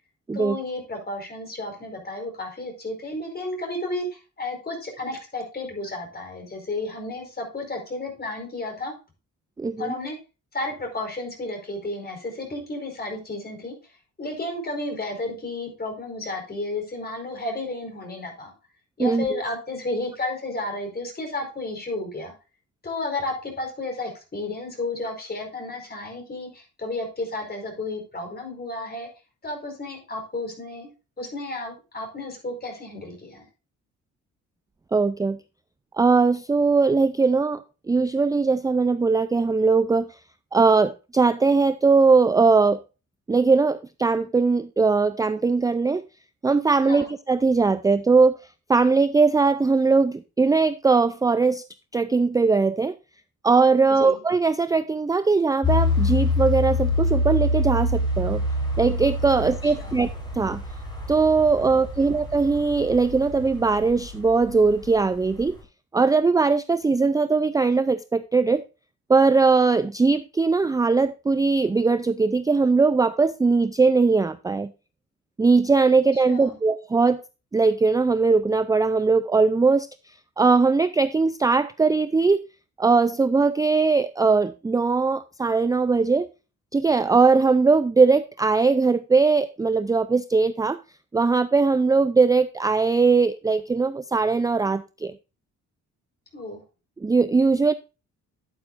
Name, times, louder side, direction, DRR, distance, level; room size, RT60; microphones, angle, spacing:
voice 1, 0.3-8.9 9.8-10.2 10.5-13.7 14.2-18.5 19.0-22.3 22.8-29.1 29.4-30.9 31.2-33.5 46.8-47.1 54.0-54.2 59.4-60.0 61.7-61.8 76.1-76.6 96.3-96.6, left 2 dB, 30° left, 3 dB, 4.7 m, -32 dB
voice 2, 9.6-9.9 19.0-19.6 34.9-35.4 36.0-40.1 40.5-42.8 43.3-46.0 46.4-48.4 48.7-51.6 51.9-52.9 53.4-58.4 58.8-60.1 60.4-60.6 61.1-65.6 65.9-68.6 69.1-74.7 75.4-77.2 77.5-79.9 80.4-82.4 82.8-86.3 86.7-90.8 91.1-95.1 97.0-97.7, right 4 dB, 10° right, 14 dB, 0.4 m, -20 dB
sound 1, 55.6-65.0 65.4-65.5, left 1 dB, 15° left, 4.0 m, -26 dB
11.5 x 8.9 x 2.5 m, 0.30 s
cardioid pair, 90°, 30 cm